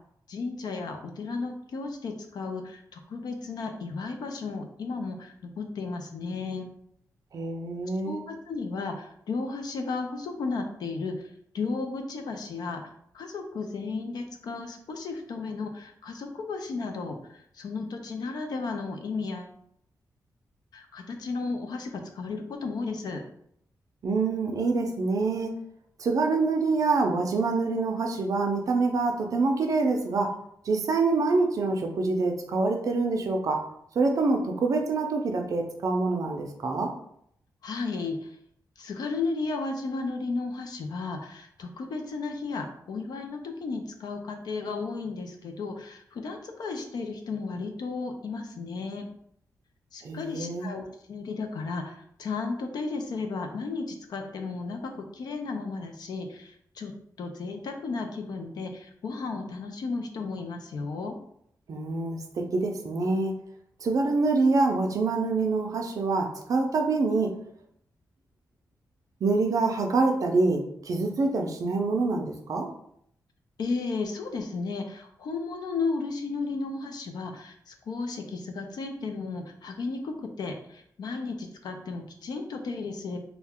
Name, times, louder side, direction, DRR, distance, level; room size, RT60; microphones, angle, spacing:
voice 1, 0.3-6.7 8.0-19.5 20.7-23.2 37.6-38.4 38.8-49.1 49.9-56.9 57.2-61.2 73.6-83.2, left 4 dB, 80° left, 5 dB, 0.4 m, -34 dB
voice 2, 7.3-8.2 24.0-25.5 26.0-30.4 30.7-33.6 33.9-36.9 50.0-50.7 61.7-63.3 63.8-67.4 69.2-72.7, right 3 dB, 55° right, 3 dB, 0.4 m, -26 dB
2.3 x 2.1 x 3.4 m, 0.70 s
wide cardioid pair, 145°, 7 cm